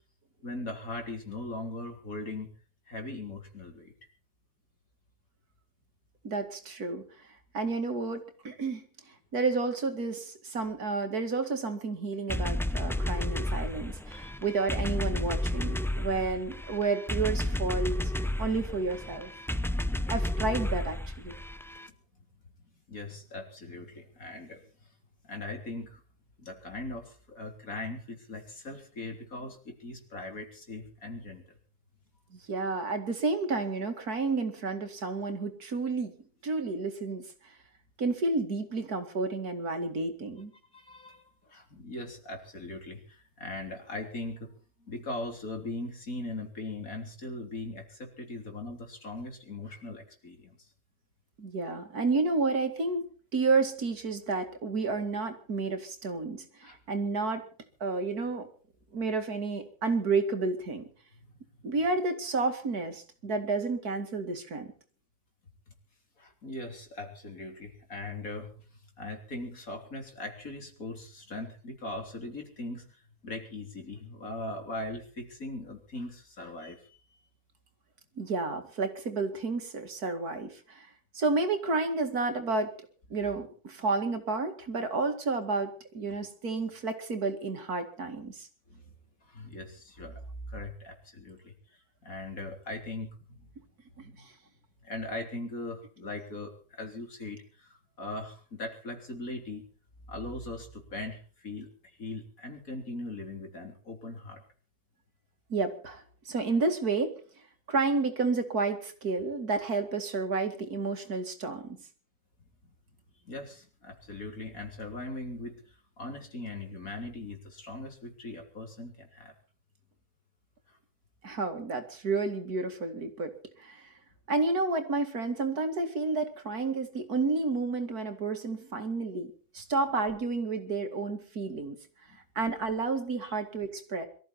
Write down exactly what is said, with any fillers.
when the heart is no longer holding heavy emotional weight. That's true. And you know what? there is also this some uh, there is also something healing about uh, crying in silence without anyone watching when where tears falls only for yourself. I've tried that actually. Yes, absolutely. And and I think the kind of uh, crying feels like self-care because it is private, safe, and gentle. Yeah, at the same time, you know, crying in front of someone who truly, truly listens can feel deeply comforting and validating. Yes, absolutely. And I think because uh, being seen in a pain and still being accepted is the one of the strongest emotional experience. Yeah, and you know what? I think tears teaches that we are not made of stones and not, uh, you know, made of any unbreakable thing. We are that softness that doesn't cancel the strength. Yes, absolutely. And uh, I think softness actually supports strength because rigid things break easily, uh, while fixing uh, things survive. Yeah, flexible things sur- survive. So maybe crying is not about, you know, falling apart, but also about, you know, staying flexible in hard times. Yes, you are correct, absolutely. And uh, I think and I think uh, like uh, as you said, uh, that flexibility allows us to bend, feel, heal, and continue living with an open heart. Yep. So in this way, crying becomes a quiet skill that help us survive the emotional storms. Yes, absolutely. And surviving with honesty and humanity is the strongest victory a person can have. Oh, that's really beautifully put. And you know what, my friend? Sometimes I feel that crying is the only moment when a person finally stop arguing with their own feelings and allows the heart to express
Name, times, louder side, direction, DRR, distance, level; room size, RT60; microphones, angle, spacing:
voice 1, 0.4-2.5 2.9-3.9 14.1-14.3 21.7-21.9 22.4-24.9 25.2-26.0 26.4-31.4 40.7-44.5 44.8-50.7 56.6-56.8 66.2-77.2 88.7-88.9 89.2-93.5 94.0-94.2 94.8-99.6 100.1-104.4 112.6-112.7 113.2-119.3 120.7-120.8 132.1-132.2 133.2-133.3, left 2 dB, 65° left, 4 dB, 3.9 m, -40 dB
voice 2, 6.2-7.3 7.5-18.0 18.4-19.3 20.1-21.3 32.3-36.1 36.4-37.6 38.0-40.5 51.4-57.5 57.8-58.5 58.9-60.8 61.6-64.7 78.2-80.9 81.1-82.7 83.1-88.5 94.0-94.3 105.5-107.1 107.7-111.8 121.2-123.9 124.3-131.8 132.4-134.1, right 3 dB, 85° right, 7 dB, 2.7 m, -31 dB
sound 1, 12.3-21.9, left 1 dB, 5° left, 0.4 m, -32 dB
23.0 x 14.0 x 4.4 m, 0.41 s
omnidirectional pair, 1.6 m